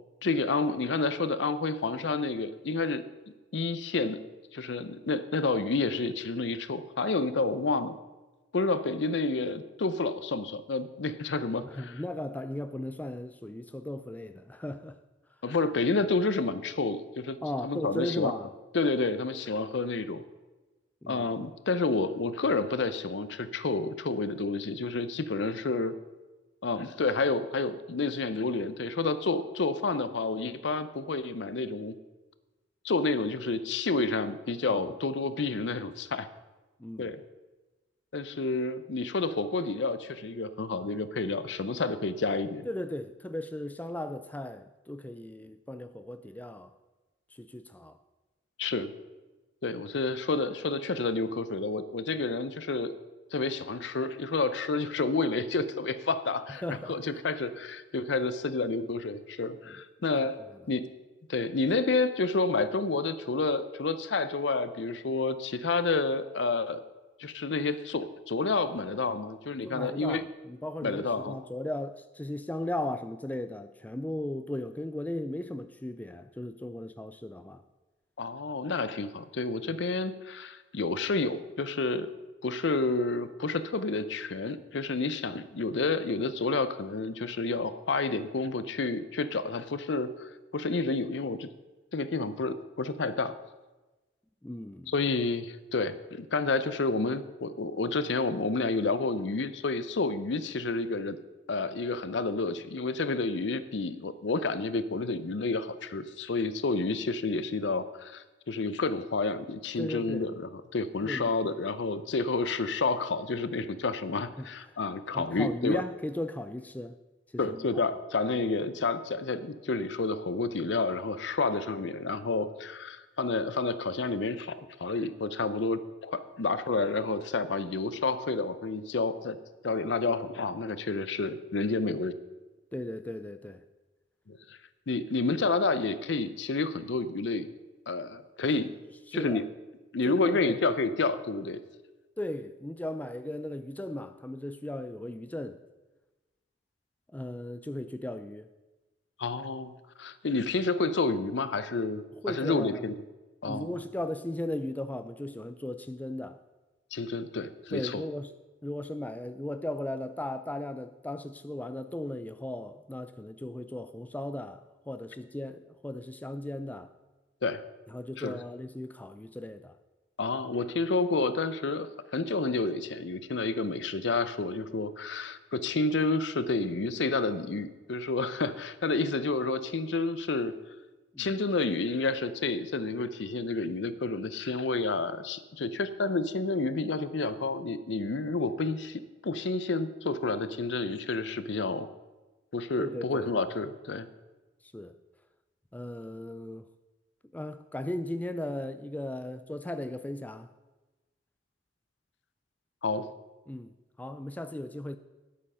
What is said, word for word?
这个安，你刚才说的安徽黄沙那个应该是一线的，就是那那道鱼也是其中的一处，还有一道我忘了，不知道北京那个豆腐脑算不算？呃，那个叫什么？那个倒应该不能算属于臭豆腐类的。啊，不是，北京的豆汁是蛮臭的，就是他们早上喜欢，对对对，他们喜欢喝那种。嗯，但是我我个人不太喜欢吃臭臭味的东西，就是基本上是，嗯，对，还有还有类似像榴莲，对，说到做做饭的话，我一般不会买那种做那种就是气味上比较咄咄逼人的那种菜，对。但是你说的火锅底料确实一个很好的一个配料，什么菜都可以加一点。对对对，特别是香辣的菜都可以放点火锅底料去去炒。是，对，我这说的说的确实在流口水了。我我这个人就是特别喜欢吃，一说到吃就是味蕾就特别发达，然后就开始就开始伺机的流口水。是，那你对你那边就说买中国的，除了除了菜之外，比如说其他的呃。就是那些佐佐料买得到吗？就是你刚才因为包括买得到佐料这些香料啊什么之类的，全部都有，跟国内没什么区别。就是中国的超市的话，哦，那还挺好。对，我这边有是有，就是不是不是特别的全，就是你想有的有的佐料可能就是要花一点功夫去去找它，不是不是一直有，因为我这这个地方不是不是太大。嗯，所以对，刚才就是我们我我我之前我们我们俩有聊过鱼，所以做鱼其实是一个人呃一个很大的乐趣，因为这边的鱼比我我感觉比国内的鱼类要好吃，所以做鱼其实也是一道就是有各种花样，清蒸的，然后对红烧的，然后最后是烧烤，就是那种叫什么啊、呃、烤鱼，烤鱼啊，可以做烤鱼吃。对，就加加那个加加加就是你说的火锅底料，然后刷在上面，然后。放在放在烤箱里面烤，烤了以后差不多快拿出来，然后再把油烧沸了往上一浇，再浇点辣椒粉啊，那个确实是人间美味。对对对对对。你你们加拿大也可以，其实有很多鱼类，呃，可以就是你你如果愿意钓可以钓，对不对？对，你只要买一个那个渔证嘛，他们这需要有个渔证，呃，就可以去钓鱼。哦，你平时会做鱼吗？还是还是肉类偏？哦，如果是钓的新鲜的鱼的话，我们就喜欢做清蒸的。清蒸，对，没错。如果是如果是买，如果钓过来了大大量的，当时吃不完的冻了以后，那可能就会做红烧的，或者是煎，或者是香煎的。对。然后就做类似于烤鱼之类的。啊，我听说过，但是很久很久以前有听到一个美食家说，就说说清蒸是对鱼最大的礼遇，就是说他的意思就是说清蒸是清蒸的鱼应该是最最能够体现这个鱼的各种的鲜味啊，这确实，但是清蒸鱼比要求比较高，你你鱼如果不新不新鲜做出来的清蒸鱼确实是比较不是不会很好吃，对，是，嗯。呃，感谢你今天的一个做菜的一个分享。好，嗯，好，我们下次有机会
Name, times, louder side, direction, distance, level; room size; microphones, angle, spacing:
voice 1, 0.2-3.0 3.5-4.2 4.5-8.0 8.5-11.9 15.4-17.4 17.6-18.3 18.7-20.2 21.1-26.0 26.6-31.9 32.8-36.3 37.0-37.2 38.1-42.7 48.6-48.9 49.6-52.9 53.3-60.4 60.7-60.9 61.3-66.8 67.2-70.2 70.8-71.4 78.2-82.1 82.4-91.5 91.9-93.4 94.9-101.2 101.5-115.8 117.4-129.4 129.6-132.1 134.3-134.6 134.9-137.5 137.9-138.7 139.1-139.5 139.9-141.6 149.2-149.7 150.0-152.9 153.4-153.7 156.9-158.0 167.4-167.6 168.2-168.4 170.2-180.5 181.2-191.9 192.5-194.1 202.8-203.1, left 3 dB, 70° left, 0.6 m, -30 dB
voice 2, 11.6-15.0 17.4-18.5 21.0-21.3 34.7-34.9 36.8-37.1 42.6-46.7 47.3-48.0 56.6-57.0 59.7-59.8 60.1-60.3 69.6-77.6 94.4-94.9 109.8-110.3 111.0-111.3 114.4-114.5 115.1-117.0 117.3-117.6 132.7-133.6 139.1-139.4 140.1-140.6 142.2-145.6 147.1-148.5 152.2-152.9 153.4-156.4 157.7-158.3 158.6-166.9 167.9-169.8 181.1-181.3 192.8-193.3 194.7-195.0 195.7-196.7 197.3-200.5 203.5-205.0, left 1 dB, 10° left, 0.3 m, -37 dB
9.9 x 8.4 x 5.5 m
head